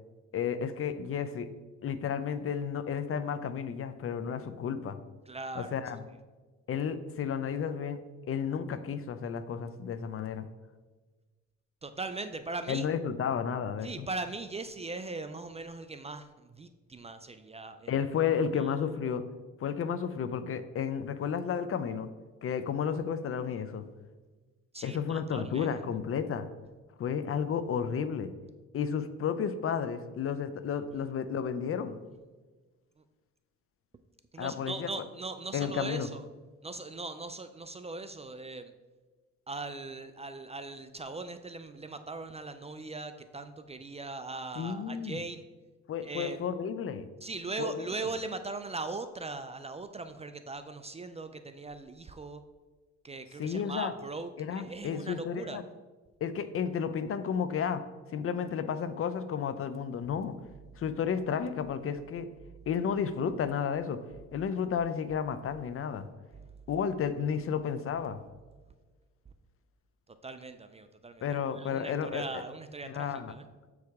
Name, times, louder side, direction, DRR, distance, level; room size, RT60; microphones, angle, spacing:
voice 1, 0.3-1.5 1.8-5.0 5.6-6.0 6.7-10.5 12.7-14.1 17.9-19.2 19.6-22.1 22.4-23.8 24.8-26.5 27.0-28.3 28.7-32.0 34.4-34.9 35.5-36.1 44.6-45.2 45.9-47.1 47.6-47.8 53.4-53.9 54.4-55.6 56.2-57.8 58.1-60.4 60.8-62.3 62.7-64.0 64.3-66.1 66.7-68.2 71.2-72.4 72.8-73.3, left 7 dB, 45° left, 12 dB, 0.5 m, -32 dB
voice 2, 5.3-5.8 11.8-12.9 13.8-17.9 18.6-18.7 24.7-25.8 34.3-36.2 36.6-38.7 39.5-45.4 46.0-46.4 47.2-52.4 53.0-55.6 70.2-73.5, right 3 dB, 20° right, 9 dB, 0.3 m, -40 dB
7.6 x 4.7 x 3.5 m, 1.3 s
cardioid pair, 90°, 30 cm